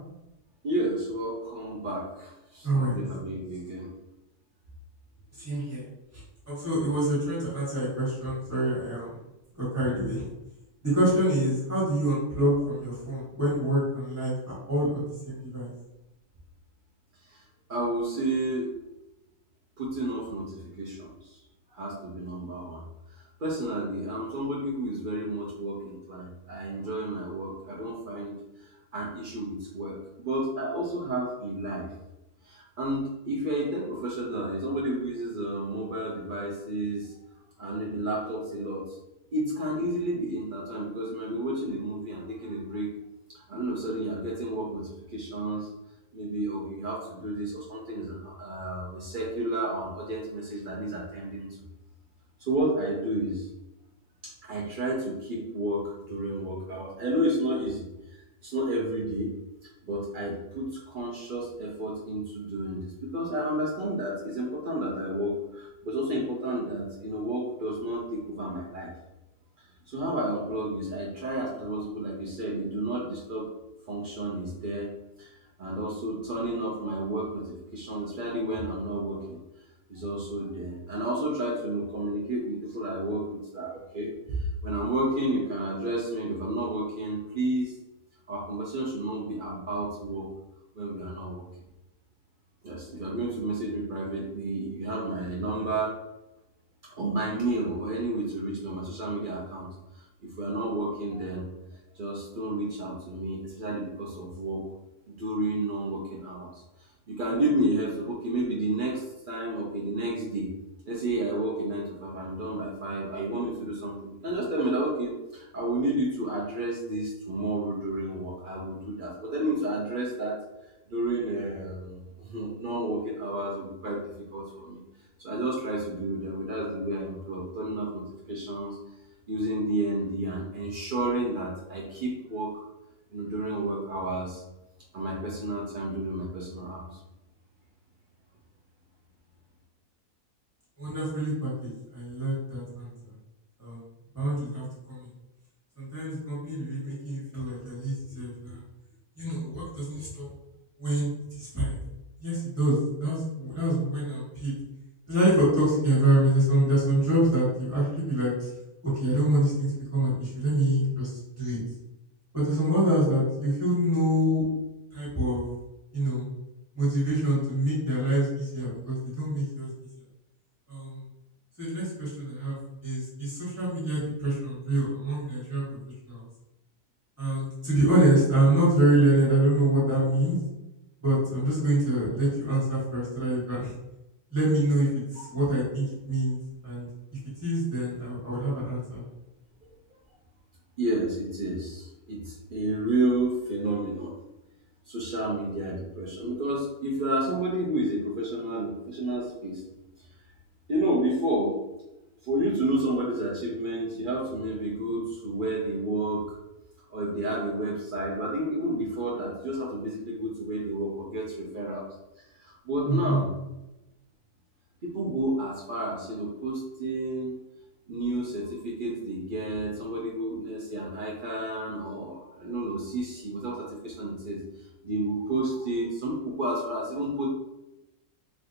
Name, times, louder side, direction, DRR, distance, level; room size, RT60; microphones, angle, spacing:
voice 1, 0.6-3.9 17.3-17.4 17.7-18.7 19.8-21.4 21.7-22.8 23.1-31.9 32.5-37.2 37.6-39.0 39.3-42.9 43.5-45.7 46.1-51.5 52.4-53.5 54.2-57.9 58.4-59.3 59.8-68.9 69.9-73.5 73.9-74.9 75.2-75.3 75.6-79.4 79.9-87.8 88.3-90.3 90.7-91.4 92.6-96.0 97.0-99.7 100.2-101.5 101.9-104.6 105.1-106.5 107.1-110.5 110.9-120.4 120.9-124.0 124.3-124.8 125.2-128.0 128.3-128.8 129.3-132.6 133.1-134.4 134.9-137.0 190.8-194.1 194.9-199.6 200.7-201.6 202.2-206.4 206.9-211.9 212.4-213.3 214.8-217.3 217.9-224.4 224.8-227.3, right 1 dB, 75° right, -4 dB, 0.4 m, -31 dB
voice 2, 2.6-2.9 5.3-5.8 6.1-9.2 9.6-10.3 10.8-15.7 140.8-142.9 143.6-143.9 144.1-145.1 145.8-148.6 149.2-150.3 150.8-151.1 151.4-151.8 152.2-154.5 155.1-158.5 158.8-161.1 161.4-161.6 162.3-164.4 164.9-165.5 165.9-166.3 166.7-169.7 170.7-171.0 171.6-172.6 172.8-175.6 176.0-176.3 177.2-180.4 181.0-183.7 184.3-186.9 187.4-189.0 212.9-213.2, right 1 dB, 10° right, -8 dB, 1.3 m, -26 dB
3.1 x 2.6 x 2.7 m, 0.94 s
omnidirectional pair, 1.7 m